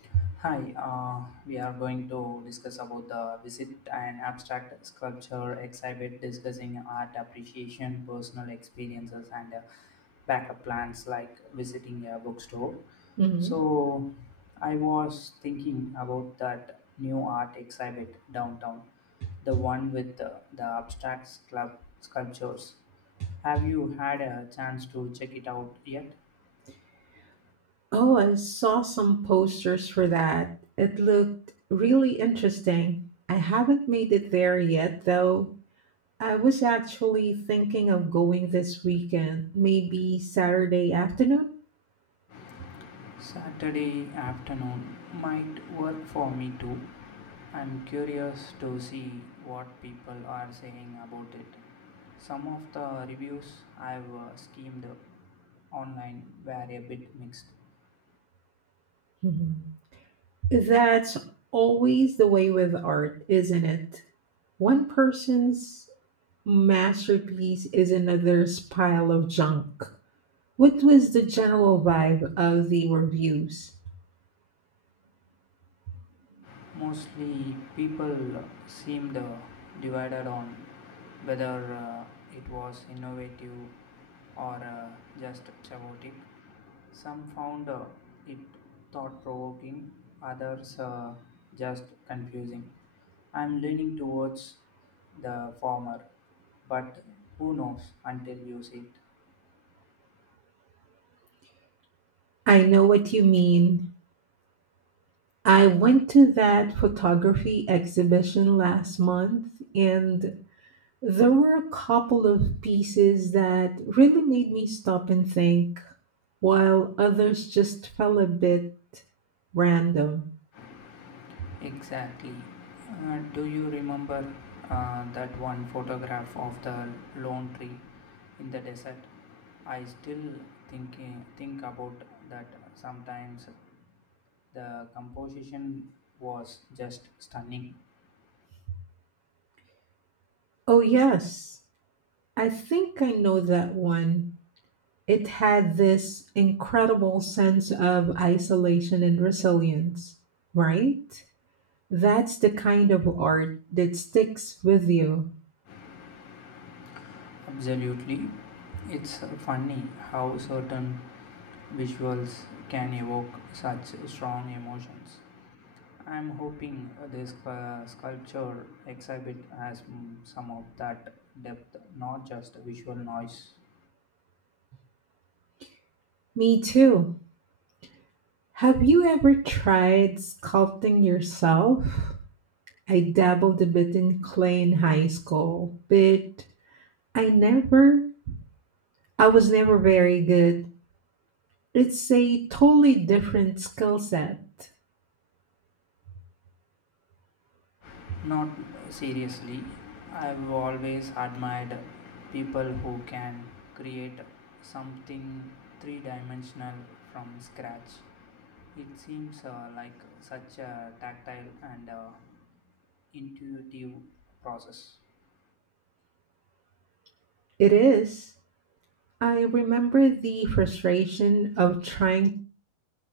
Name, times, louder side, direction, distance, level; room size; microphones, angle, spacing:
voice 1, 0.0-18.8 19.4-21.7 22.1-22.7 23.4-26.1 42.3-55.3 55.7-57.5 76.4-92.8 93.3-94.6 95.1-96.1 96.6-98.9 120.5-133.8 134.5-135.9 136.2-137.0 137.3-137.7 155.7-173.6 197.8-212.4 213.1-214.0 214.4-215.0, left 6 dB, 65° left, 3.4 m, -36 dB
voice 2, 13.2-13.5 27.9-30.5 30.8-31.3 31.7-32.9 33.3-35.5 36.2-41.5 59.2-59.7 60.5-61.2 61.5-63.8 64.6-65.8 66.5-69.9 70.6-73.7 102.5-103.8 105.4-109.4 109.7-110.3 111.0-115.6 116.4-117.7 118.0-118.6 119.5-120.3 140.7-141.6 142.4-144.2 145.1-150.1 150.5-151.2 151.9-155.3 176.4-177.1 178.6-182.1 182.9-186.2 187.1-188.0 189.2-190.6 191.7-194.3 217.6-218.3 219.2-222.3, right 6 dB, 75° right, 1.3 m, -22 dB
19.0 x 18.5 x 2.3 m
omnidirectional pair, 4.5 m